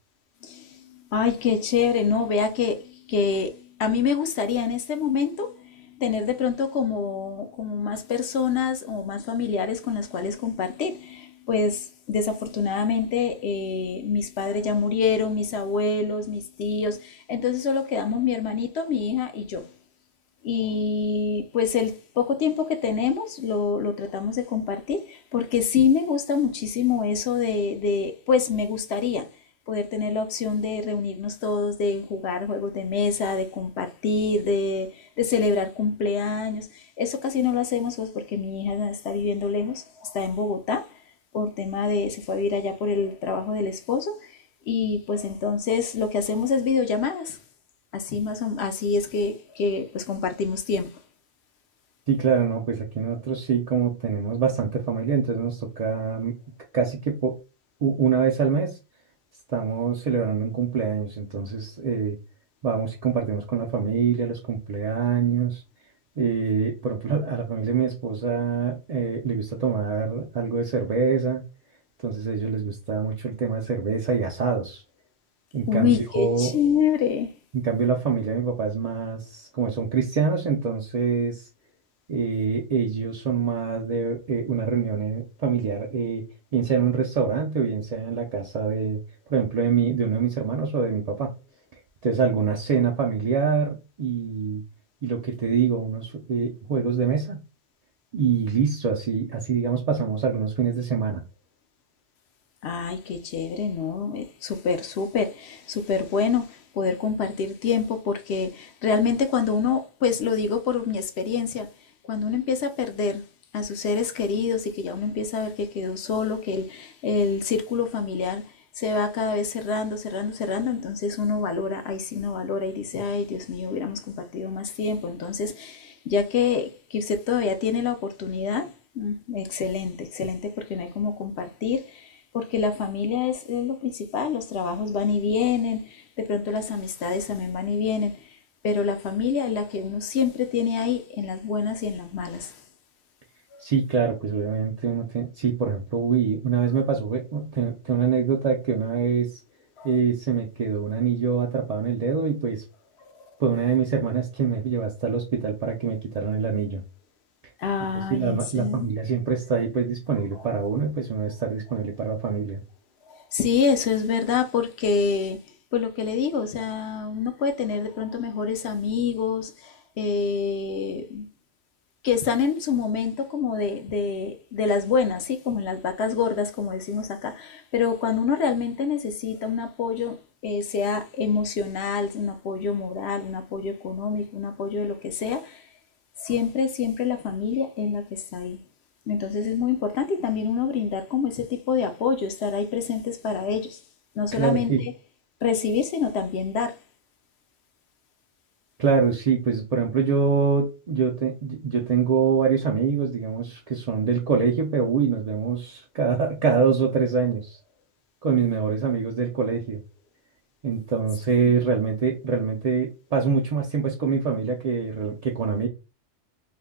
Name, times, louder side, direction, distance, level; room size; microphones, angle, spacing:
voice 1, 0.4-19.7 20.4-29.3 29.7-40.9 41.3-44.3 44.7-47.4 47.9-50.9 75.7-77.3 102.6-111.7 112.1-113.2 113.5-118.4 118.8-132.1 132.3-138.2 138.6-142.5 143.5-143.6 149.8-149.9 157.6-158.9 163.1-165.4 165.7-171.3 172.0-180.2 180.4-185.6 186.2-188.6 189.1-193.8 194.2-194.7 195.4-196.8 211.4-211.5, left 5 dB, 70° left, 0.8 m, -26 dB
voice 2, 52.1-56.4 56.7-57.4 57.8-58.8 59.5-62.2 62.6-65.6 66.2-71.4 72.0-74.8 75.5-76.6 77.5-81.5 82.1-86.3 86.5-89.0 89.3-91.3 92.0-94.6 95.0-97.4 98.1-101.2 143.6-149.4 149.8-152.6 153.4-156.8 158.1-162.6 194.3-194.9 198.8-207.6 208.2-209.8 210.6-215.7, right 6 dB, 65° right, 0.4 m, -25 dB
2.6 x 2.1 x 3.4 m
omnidirectional pair, 1.2 m